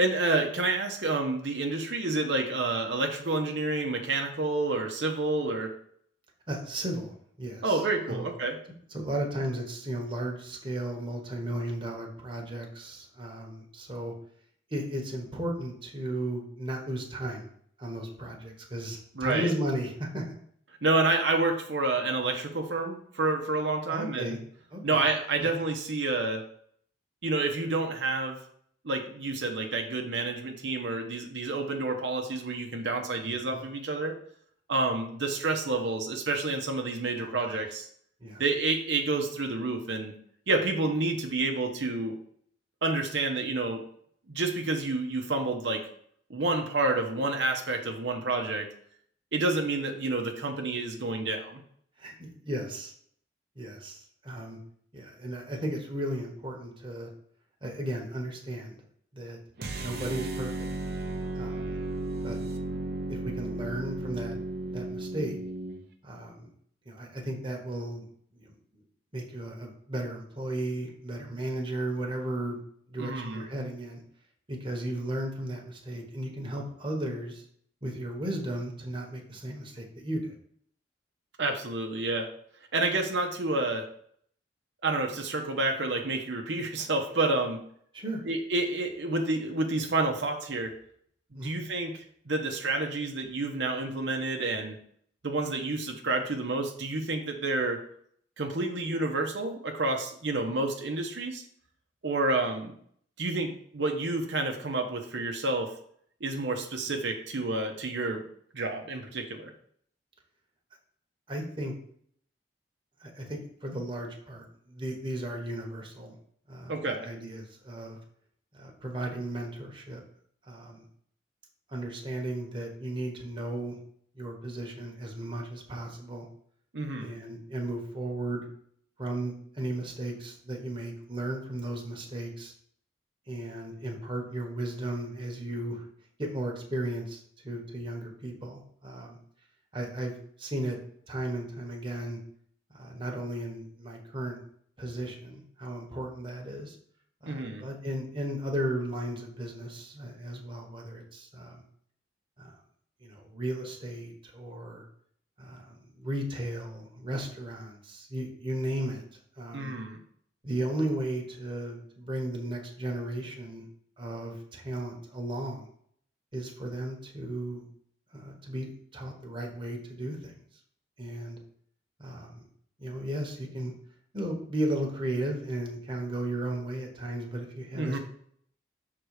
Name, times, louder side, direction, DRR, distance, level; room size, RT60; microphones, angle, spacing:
voice 1, 0.0-5.7 7.6-8.6 19.1-19.5 20.8-24.4 24.8-26.4 27.2-28.4 28.8-34.2 34.7-37.9 38.4-40.1 40.5-42.2 42.8-43.8 44.3-45.8 46.3-48.7 49.3-51.6 73.0-73.4 81.4-82.3 82.7-83.9 84.8-87.6 88.2-90.7 91.3-91.9 92.3-94.8 95.2-97.8 98.4-101.4 102.0-102.7 103.2-105.7 106.2-108.2 108.5-109.5 116.7-117.1 126.7-127.1 147.2-147.6 159.5-160.0 177.7-178.0, right 2 dB, 85° right, 3 dB, 0.9 m, -29 dB
voice 2, 6.5-8.3 8.9-14.1 14.7-17.5 17.8-20.3 23.9-24.4 24.7-25.0 25.3-25.5 33.3-33.6 37.2-37.6 38.2-38.4 52.0-52.9 53.5-54.6 54.9-57.1 57.6-58.8 59.1-59.4 59.8-60.7 61.3-61.8 62.2-62.4 63.1-64.4 64.7-65.4 66.0-66.5 66.8-68.0 68.3-68.5 69.1-72.6 72.9-74.0 74.5-77.4 77.8-80.3 87.9-88.2 91.3-91.6 111.3-111.7 113.0-116.2 116.5-118.0 118.5-120.0 120.4-120.8 121.7-123.8 124.1-126.3 127.0-128.5 129.0-132.5 133.3-135.8 136.2-139.2 139.7-140.8 141.1-142.2 142.7-144.4 144.8-146.7 147.2-151.6 152.4-152.6 153.0-154.8 155.4-159.0 159.4-159.7 160.4-163.7 164.0-165.7 166.3-167.7 168.1-170.3 171.0-171.4 172.0-172.5 172.8-173.7 174.1-178.0, right 1 dB, 30° right, 0 dB, 1.3 m, -35 dB
sound 1, 59.6-65.8, right 2 dB, 60° right, 0.8 m, -34 dB
6.3 x 3.9 x 4.8 m, 0.63 s
head